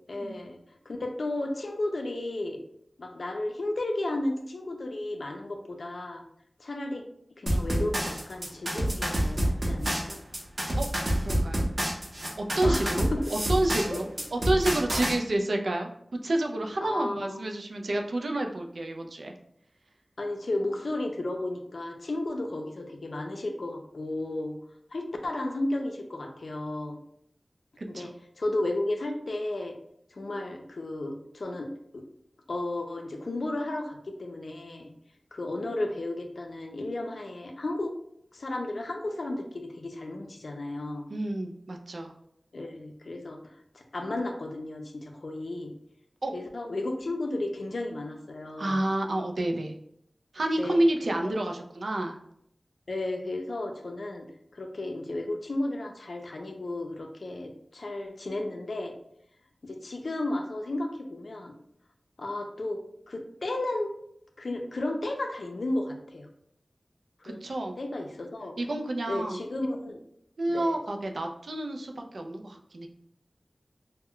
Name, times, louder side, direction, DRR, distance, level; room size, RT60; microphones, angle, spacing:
voice 1, 0.1-0.6 0.9-2.6 3.0-6.2 6.6-7.0 7.4-10.2 12.6-13.2 13.9-14.0 16.8-17.4 20.2-24.6 24.9-27.0 27.9-28.1 28.4-29.7 30.1-31.7 31.9-32.0 32.5-34.9 35.3-37.9 38.3-41.1 42.5-43.4 43.7-45.7 46.3-48.8 50.6-51.3 52.9-54.3 54.5-59.0 59.6-61.5 62.2-63.9 64.4-66.3 67.3-67.4 67.8-68.6 69.1-70.0 70.5-70.8, left 2 dB, 80° left, 4 dB, 0.4 m, -33 dB
sound 1, 7.5-15.1, equal, 50° right, 0.8 m, -28 dB
voice 2, 11.2-11.7 12.4-15.9 16.2-19.3 27.8-28.1 41.1-42.1 46.2-46.3 48.6-49.8 50.3-52.2 67.2-67.7 68.6-69.4 70.4-72.9, right 1 dB, 85° right, 3 dB, 0.3 m, -29 dB
2.2 x 2.1 x 3.6 m, 0.72 s
wide cardioid pair, 55°, 0 cm